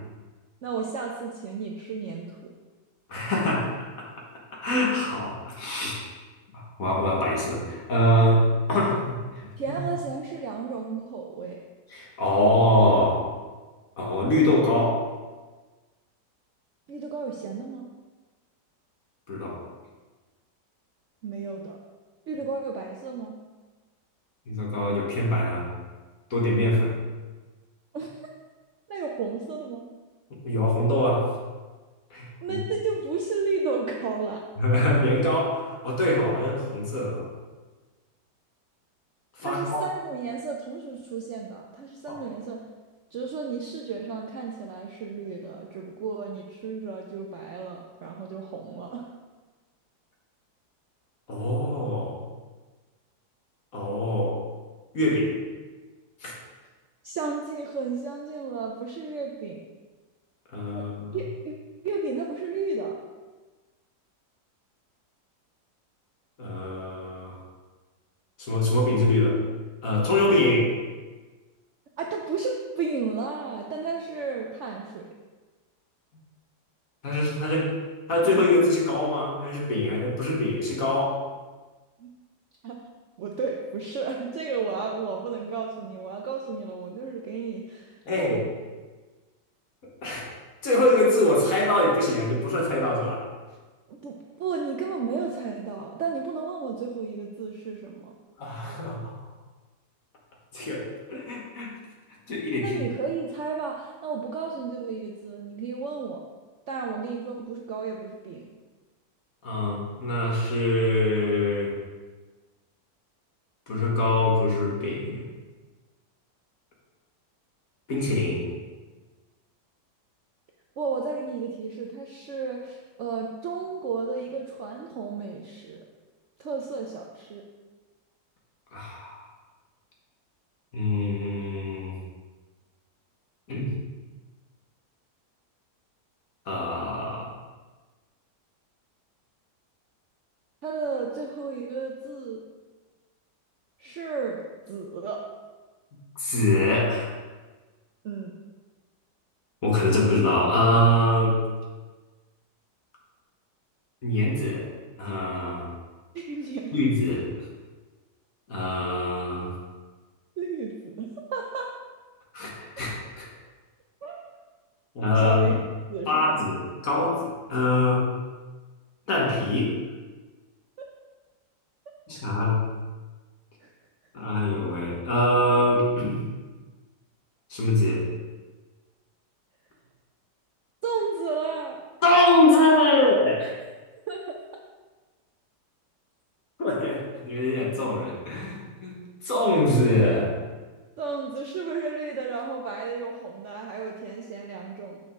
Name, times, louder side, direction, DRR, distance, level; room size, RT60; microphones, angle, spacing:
voice 1, 0.6-2.5 9.6-11.6 16.9-17.9 21.2-21.8 22.3-23.4 27.9-28.1 28.9-29.9 32.4-34.4 39.4-42.6 43.1-49.1 57.0-59.6 60.7-60.9 61.1-61.5 61.8-63.0 72.0-75.1 82.0-82.1 82.6-82.8 83.2-88.5 93.9-98.1 102.6-106.2 106.7-108.5 120.8-125.8 126.4-127.4 140.6-142.4 143.8-144.4 144.7-145.2 148.0-148.3 156.1-156.7 160.4-161.7 164.0-164.2 165.1-165.6 165.9-166.5 170.8-170.9 172.1-172.2 173.6-173.7 180.8-181.8 183.4-183.5 184.1-184.2 191.0-195.0, right 5 dB, 65° right, 0 dB, 0.7 m, -32 dB
voice 2, 3.1-3.7 4.6-6.1 6.5-9.8 11.9-13.3 14.0-15.1 19.3-19.6 24.5-25.7 26.3-26.9 30.4-31.3 32.1-32.6 34.6-37.2 39.4-39.8 42.1-42.2 51.3-52.2 53.7-54.4 54.9-55.4 56.2-56.3 60.5-61.2 66.4-67.4 68.4-69.4 69.8-70.7 77.0-77.7 78.1-81.2 88.1-88.4 90.0-90.3 90.6-93.2 98.4-99.1 100.5-101.8 102.3-102.8 109.4-111.7 113.7-115.2 117.9-118.5 128.7-129.2 130.7-132.0 133.5-133.7 136.5-137.3 146.2-147.1 149.6-151.4 154.0-154.7 155.0-155.7 156.7-157.3 158.5-159.6 162.3-163.3 165.0-165.5 166.1-168.1 169.1-169.8 172.1-172.7 174.1-176.2 177.5-178.1 182.0-183.5 186.6-188.9 189.2-190.4, left 1 dB, 55° left, -2 dB, 1.7 m, -23 dB
6.6 x 6.1 x 3.6 m, 1.3 s
omnidirectional pair, 1.8 m